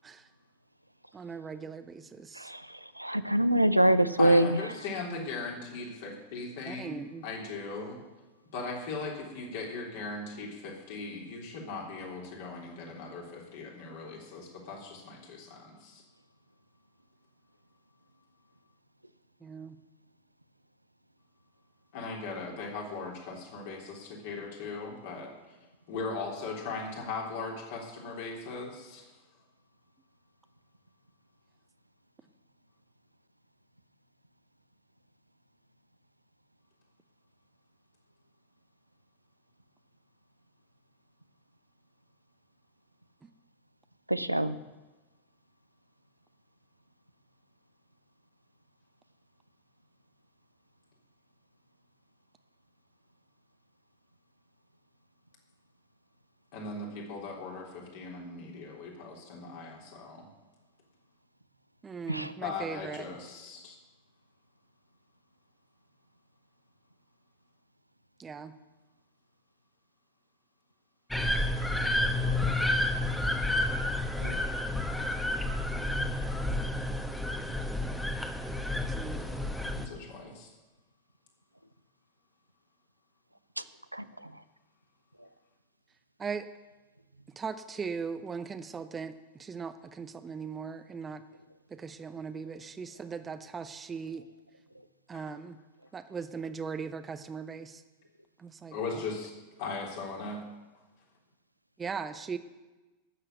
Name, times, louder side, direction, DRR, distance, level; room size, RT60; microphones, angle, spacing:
voice 1, 1.1-2.5 6.7-7.3 19.4-19.8 58.4-58.5 61.8-63.0 68.2-68.5 78.7-79.2 86.2-86.5 87.4-89.1 89.4-91.2 91.7-94.2 95.1-95.6 95.9-97.8 98.4-98.8 101.8-102.4, right 5 dB, 20° right, 10 dB, 0.7 m, -39 dB
voice 2, 2.3-4.6 44.1-44.6 62.1-62.3 74.2-74.4 83.9-84.3, right 1 dB, 90° right, 12 dB, 0.6 m, -25 dB
voice 3, 4.2-8.0 8.5-16.0 21.9-25.5 25.9-29.1 56.5-60.3 62.4-63.8 79.1-80.5 95.1-95.3 98.7-99.3 99.6-100.4, left 4 dB, 55° left, -1 dB, 3.4 m, -39 dB
sound 1, 71.1-79.9, left 1 dB, 5° left, 1.1 m, -30 dB
12.0 x 7.6 x 8.1 m, 1.2 s
figure-of-eight pair, 90°, 0 cm